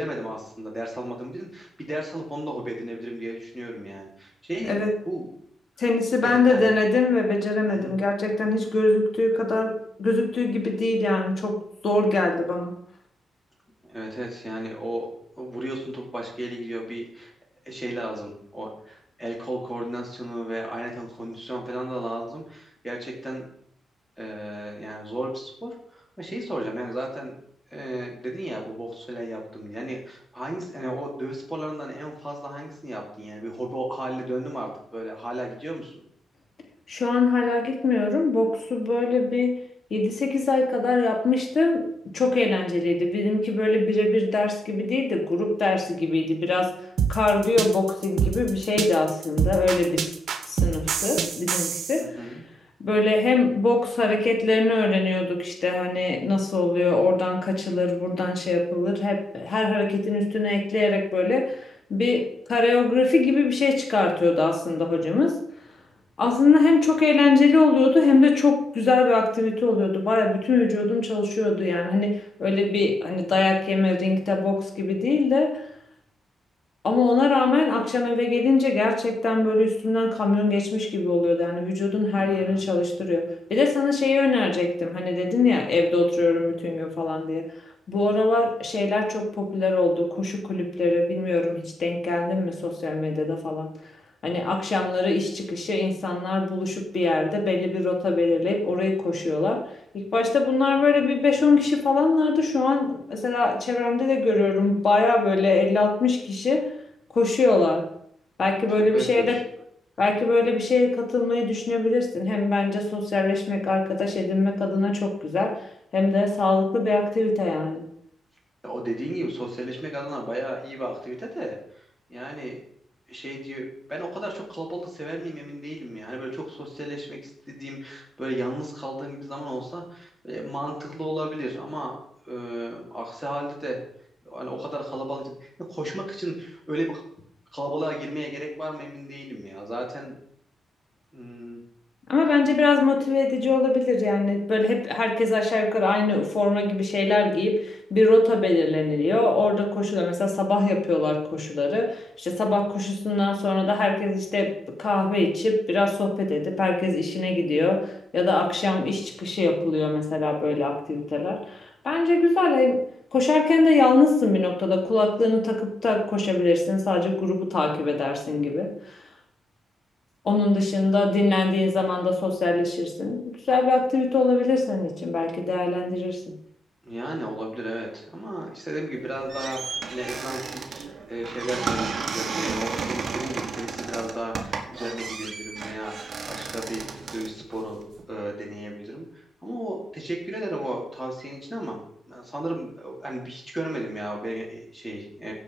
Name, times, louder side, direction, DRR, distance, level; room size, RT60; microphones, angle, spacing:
voice 1, 0.0-4.8 5.1-5.3 6.2-6.7 7.7-7.9 13.8-15.1 15.4-17.3 17.7-23.5 24.2-27.4 27.7-36.0 52.0-52.4 82.1-82.5 108.9-109.4 118.6-121.8 122.1-122.6 123.1-132.0 132.2-133.8 134.2-137.0 137.5-140.1 141.1-141.6 176.8-187.8 188.1-191.8 192.1-195.3, right 1 dB, 5° left, -1 dB, 4.3 m, -34 dB
voice 2, 4.6-5.0 5.8-12.8 36.9-39.6 39.9-41.9 42.1-46.7 47.1-50.1 50.5-52.3 52.8-65.4 66.2-75.6 76.8-87.4 87.9-93.7 94.2-99.6 99.9-106.7 107.1-107.9 108.4-109.4 110.0-115.7 115.9-117.8 142.1-154.5 154.8-162.8 163.1-169.0 170.2-176.4, left 3 dB, 50° left, 2 dB, 3.2 m, -22 dB
sound 1, 47.0-52.0, right 7 dB, 70° right, 1.7 m, -25 dB
sound 2, 178.9-188.0, right 5 dB, 50° right, 1.8 m, -33 dB
16.5 x 6.9 x 5.3 m, 0.67 s
cardioid pair, 115°, 0 cm